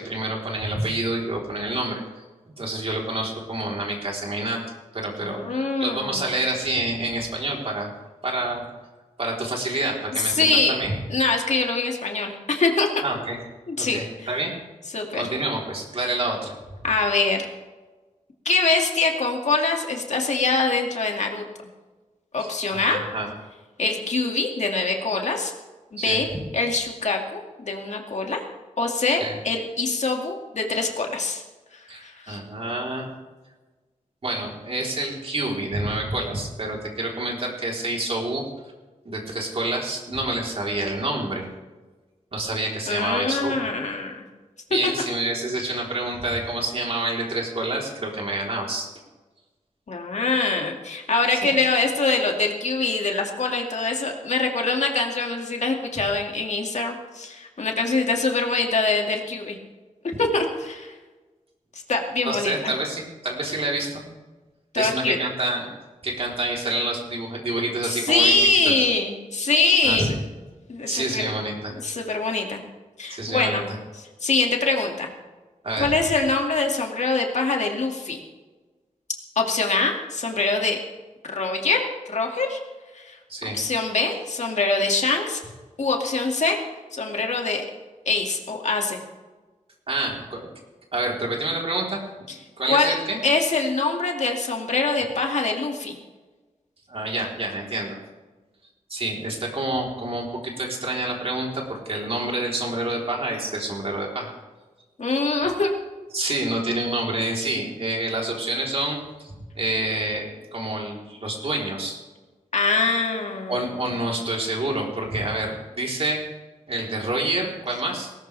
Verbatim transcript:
que primero ponen el apellido y luego ponen el nombre. Entonces yo lo conozco como Namikaze Minato, pero, pero mm. los vamos a leer así en, en español para, para, para tu facilidad, para que me sí. entiendas también. No, es que yo lo vi en español. Ah, ok. okay. Sí. ¿Está bien? Súper. Continuemos pues, dale la otra. A ver, ¿qué bestia con colas está sellada dentro de Naruto? Opción A, Ajá. el Kyuubi de nueve colas, B, sí. el Shukaku de una cola, o C, sí. el Isobu de tres colas. Ajá. Bueno, es el Kyuubi de nueve colas, pero te quiero comentar que ese Isobu de tres colas no me le sabía el nombre, no sabía que se llamaba ah. Isobu. Bien, si me hubieses hecho una pregunta de cómo se llamaba el de tres colas, creo que me ganabas. Ah, ahora sí. que leo esto de lo, del Kyuubi, de las colas y todo eso, me recuerda una canción, no sé si la has escuchado en, en Instagram, una cancioncita súper bonita de, del Kyuubi. Está bien no bonita. Sé, tal vez sí, tal vez sí la he visto. Toda es una que canta, que canta y salen los dibuj, dibujitos así sí, como sí, sí. Ah, sí, sí, es bien bonita. Súper bonita. Sí, sí, bueno, bonita. Siguiente pregunta. ¿Cuál es el nombre del sombrero de paja de Luffy? Opción A, sombrero de Roger, Roger. Sí. Opción B, sombrero de Shanks. U opción C, sombrero de Ace o Ace. Ah, a ver, repetime la pregunta. ¿Cuál, ¿Cuál es, el, qué? es el nombre del sombrero de paja de Luffy? Ah, ya, ya, entiendo. Sí, está como, como un poquito extraña la pregunta porque el nombre del sombrero de paja es el sombrero de paja. Mm. Sí, no tiene un nombre en sí. Eh, las opciones son eh, como los dueños. Ah. O, o no estoy seguro, porque, a ver, dice el de Roger, ¿cuál más?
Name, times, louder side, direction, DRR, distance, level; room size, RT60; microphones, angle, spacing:
voice 1, 0.0-2.0 2.6-4.6 4.9-7.9 8.2-8.6 9.2-11.0 13.0-13.4 13.8-14.5 15.1-16.5 22.4-23.3 26.0-26.2 29.1-29.4 31.9-33.1 34.2-38.4 39.1-41.5 42.3-43.6 44.7-48.9 51.4-51.6 60.1-60.2 62.2-64.0 64.8-65.7 66.0-68.3 68.6-68.7 69.8-70.2 70.9-71.7 73.1-73.6 75.6-75.9 83.3-83.6 89.9-90.5 90.9-92.0 92.6-93.2 96.9-98.0 98.9-104.3 105.4-105.5 106.1-109.0 109.2-112.0 113.5-116.2 116.7-118.1, right 2 dB, 50° right, -1 dB, 3.8 m, -28 dB
voice 2, 5.2-6.1 10.2-10.7 11.1-12.9 13.7-14.0 14.9-15.3 16.8-17.4 18.5-21.4 22.3-23.0 23.8-25.5 25.9-26.3 26.5-28.4 28.8-31.4 31.9-32.4 42.9-44.2 49.9-59.6 60.2-60.9 61.9-62.7 64.7-65.2 67.8-70.2 70.7-71.3 71.7-72.6 73.0-73.7 74.2-75.1 75.8-78.2 79.4-80.8 81.3-82.6 82.9-83.2 83.5-85.4 85.8-86.6 86.9-87.6 88.1-89.0 92.7-92.9 93.2-95.9 105.0-105.7 112.5-113.7, left 3 dB, 65° left, 2 dB, 2.3 m, -24 dB
19.0 x 17.5 x 3.4 m, 1.2 s
wide cardioid pair, 120°, 13 cm